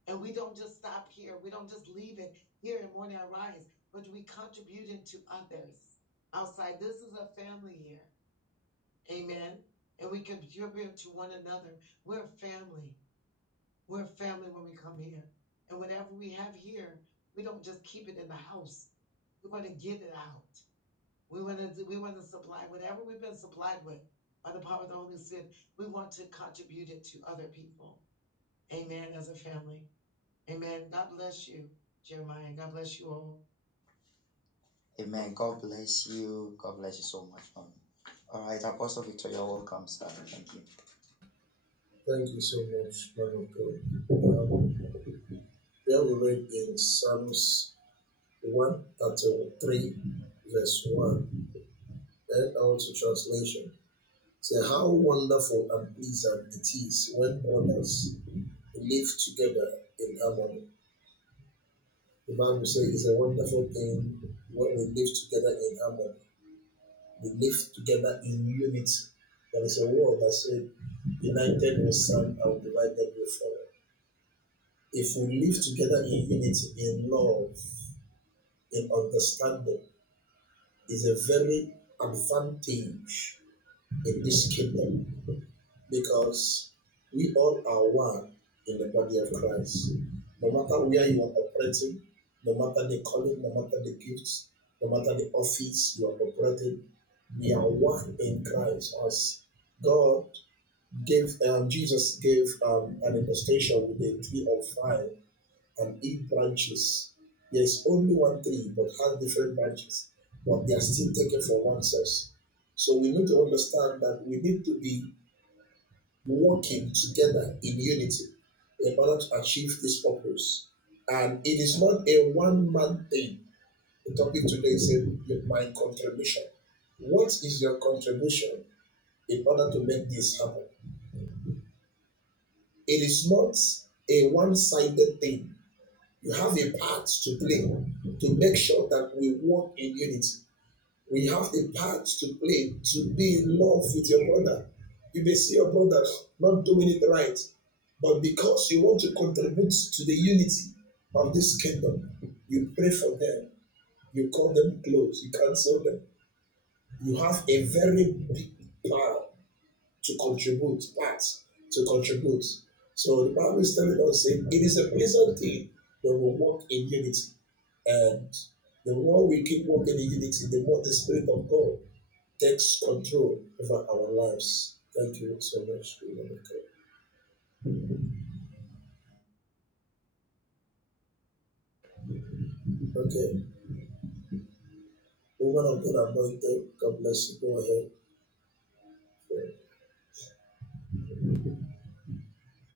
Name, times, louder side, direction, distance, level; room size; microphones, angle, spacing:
voice 1, 0.1-2.3 2.6-3.6 3.9-5.7 6.3-8.0 9.1-9.6 10.0-12.9 13.9-15.3 15.7-17.0 17.3-18.8 19.4-20.4 21.3-24.0 24.4-27.9 28.7-29.8 30.5-31.7 32.0-33.4, left 1 dB, 90° left, 2.1 m, -42 dB
voice 2, 34.9-37.8 38.0-40.7, left 2 dB, 20° left, 0.9 m, -38 dB
voice 3, 42.1-45.4 45.9-47.7 48.4-51.4 51.9-52.0 52.3-53.7 54.4-58.4 58.7-60.6 62.3-64.2 64.5-66.1 66.4-66.6 66.8-69.1 69.5-73.6 74.9-77.9 78.7-79.8 80.9-83.3 83.9-85.4 85.9-86.7 87.1-88.2 88.7-92.0 92.4-94.4 94.8-96.8 97.3-99.4 99.8-100.2 100.9-105.1 105.8-107.1 107.5-110.0 110.4-112.3 112.8-115.1 116.2-118.3 118.8-120.6 121.1-123.3 124.0-126.4 127.0-128.6 129.3-130.7 131.1-131.5 132.9-133.8 134.1-135.5 136.2-140.4 141.1-144.6 145.1-147.5 148.0-150.7 151.1-152.1 152.5-153.5 154.1-156.0 157.0-158.5 158.8-159.2 160.0-162.6 163.0-165.6 166.0-167.3 167.9-168.5 168.8-171.7 172.4-176.6 177.6-178.8 181.8-183.8 184.3-184.4 184.7-184.9 185.4-187.8 188.8-189.0 189.3-189.5 190.2-190.3 190.9-191.6 192.1-192.2, right 1 dB, 45° right, 0.9 m, -27 dB
3.5 x 3.3 x 2.8 m
head